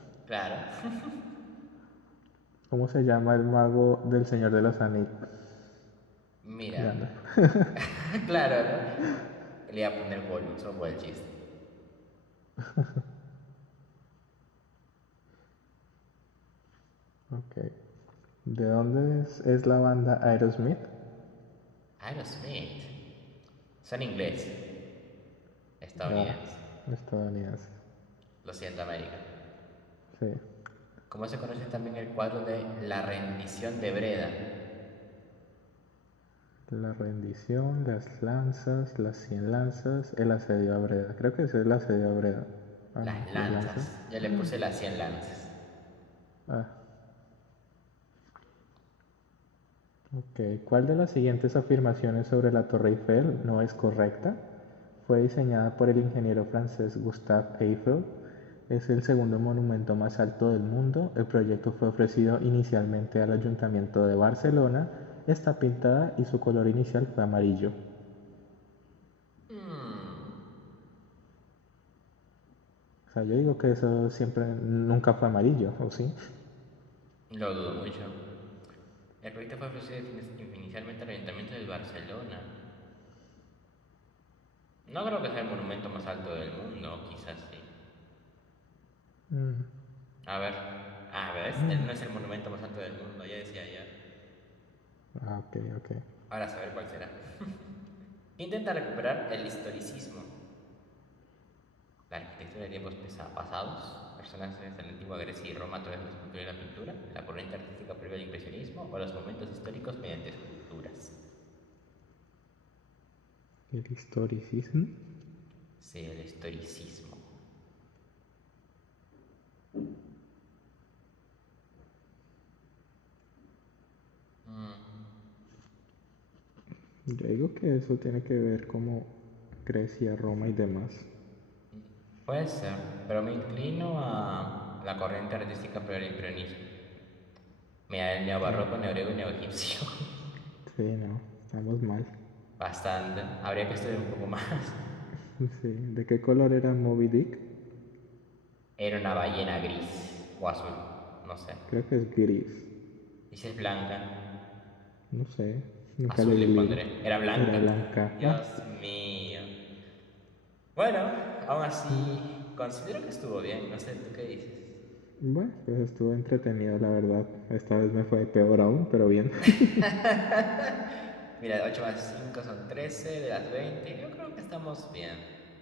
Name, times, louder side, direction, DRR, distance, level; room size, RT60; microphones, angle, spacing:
voice 1, 0.3-1.1 6.4-6.9 7.8-9.0 9.7-11.2 22.0-22.9 23.8-24.5 25.8-26.4 28.4-29.1 31.1-34.4 43.0-45.4 69.5-70.4 77.3-78.1 79.2-82.4 84.9-87.6 90.3-90.6 91.1-93.9 96.3-97.5 98.4-100.3 102.1-107.6 108.0-110.9 115.8-117.1 124.4-124.8 131.7-131.8 132.3-132.8 133.1-134.5 134.8-136.5 137.9-140.0 142.6-144.7 148.8-150.8 151.2-151.6 153.3-154.0 156.1-157.6 158.2-159.5 160.8-164.5 169.4-169.6 169.8-171.1 171.4-175.2, equal, ahead, 2 dB, 6.2 m, -35 dB
voice 2, 2.7-5.7 6.8-7.7 9.0-9.5 12.6-12.9 17.3-17.7 18.5-20.8 26.0-26.4 26.9-27.7 30.2-30.4 36.7-42.5 42.9-43.9 44.2-44.5 46.5-46.7 50.1-54.4 55.1-58.4 58.7-67.8 73.1-76.3 89.3-89.6 91.6-91.9 95.1-96.0 110.4-110.5 113.7-114.9 119.7-120.1 126.7-126.8 127.1-129.1 129.7-131.0 138.4-138.6 140.8-141.2 141.5-142.1 145.1-147.3 151.7-152.6 155.1-155.6 156.0-156.8 157.4-158.4 161.9-162.2 165.2-169.9, left 5 dB, 30° left, 13 dB, 0.6 m, -27 dB
28.0 x 19.5 x 9.3 m, 2.7 s
cardioid pair, 50°, 49 cm